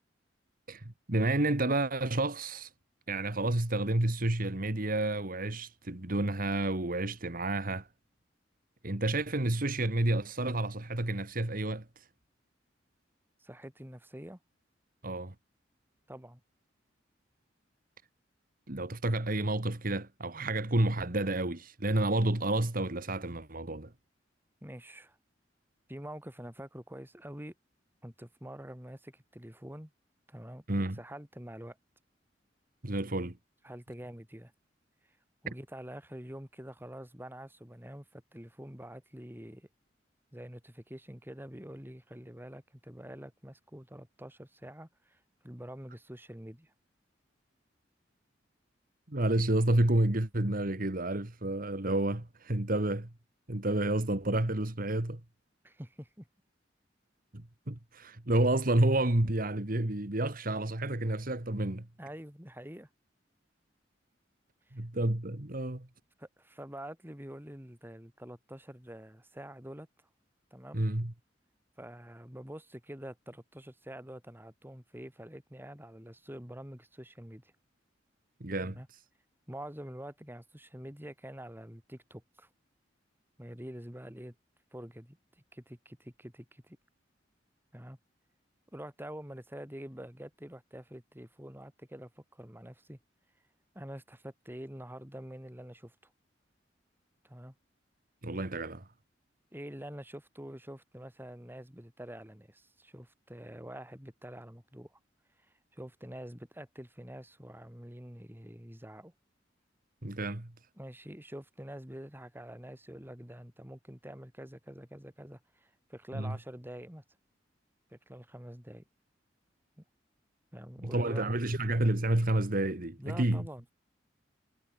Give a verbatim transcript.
بما ان انت بقى شخص يعني خلاص استخدمت السوشيال ميديا وعشت بدونها وعشت معاها، انت شايف ان السوشيال ميديا اثرت على صحتك النفسية في اي وقت؟ صحتي النفسية. اه. طبعا. لو تفتكر اي موقف كده او حاجة تكون محددة قوي، لان انا برضو اتقرصت واتلسعت من الموضوع ده. مش في موقف انا فاكره كويس قوي. كنت في مرة ماسك التليفون، تمام، امم. واتسحلت مع الوقت. زي الفل. اتسحلت جامد يعني. وجيت على اخر اليوم كده خلاص بنعس وبنام، فالتليفون بعت لي زي نوتيفيكيشن كده بيقول لي خلي بالك انت بقالك ماسكه تلتاشر ساعة في البرامج السوشيال ميديا. معلش يا اسطى، في كوميك جه في دماغي كده، عارف آه، اللي هو انتبه. انتبه يا اسطى، انت رايح تلبس في حيطه. اللي هو اصلا هو يعني بي- بي- بيخشى على صحتك النفسيه اكتر منك. ايوه دي حقيقة. تبا اه. ف- فبعت لي بيقول لي ال تلتاشر ساعة دولت. تمام. امم. فببص كده ال تلتاشر ساعة دولت أنا قعدتهم في إيه، فلقيتني قاعد على السو- برامج السوشيال ميديا. تمام. جامد. معظم الوقت كان على السوشيال ميديا، كان على التيك توك. ما ريلز بقى لقيت فرجة دي تك تك تك تك تك. تمام. رحت أول ما الرسالة دي بقى جت، رحت قافل التليفون وقعدت كده أفكر مع نفسي، أنا استفدت إيه النهاردة من اللي أنا شفته. تمام. والله انت جدع. ايه اللي انا شفته؟ شفت مثلا ناس بتتريق على ناس، شفت آه، واحد بيتريق على مخلوق، شفت ناس بتقتل في ناس وعاملين يزعقوا. جامد. ماشي. شفت ناس بتضحك على ناس، يقول لك ده انت ممكن تعمل كذا كذا كذا كذا في خلال امم. عشر دقايق مثلا، في خلال خمس دقايق. فاهم؟ وطبعا انت ما ويقعد. عملتش الحاجات اللي بتتعمل في خمس دقايق دي لا اكيد. طبعا.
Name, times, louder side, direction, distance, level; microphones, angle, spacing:
voice 1, 0.7-2.7 3.1-7.9 8.8-12.0 15.0-15.3 18.7-23.9 30.7-31.0 32.8-33.3 49.1-53.1 53.5-55.2 57.3-61.9 64.7-65.9 70.7-71.1 78.4-78.8 98.2-98.9 110.0-110.5 116.1-116.4 120.9-123.4, right 1 dB, 50° right, 1.9 m, -30 dB
voice 2, 13.4-14.4 16.1-16.4 24.6-25.2 25.9-27.5 28.0-29.9 30.3-30.6 30.9-31.8 33.6-34.5 35.4-39.7 40.3-46.7 55.6-56.3 62.0-62.9 64.7-64.8 66.2-69.9 70.5-70.9 71.8-77.5 78.6-78.9 79.5-82.5 83.4-84.4 84.7-85.2 85.5-86.8 87.7-88.0 88.7-93.0 93.7-96.1 97.2-97.5 99.5-105.0 105.4-109.1 110.8-117.0 117.9-118.8 119.8-119.9 120.5-121.3 123.0-123.6, equal, 10° right, 5.6 m, -46 dB
head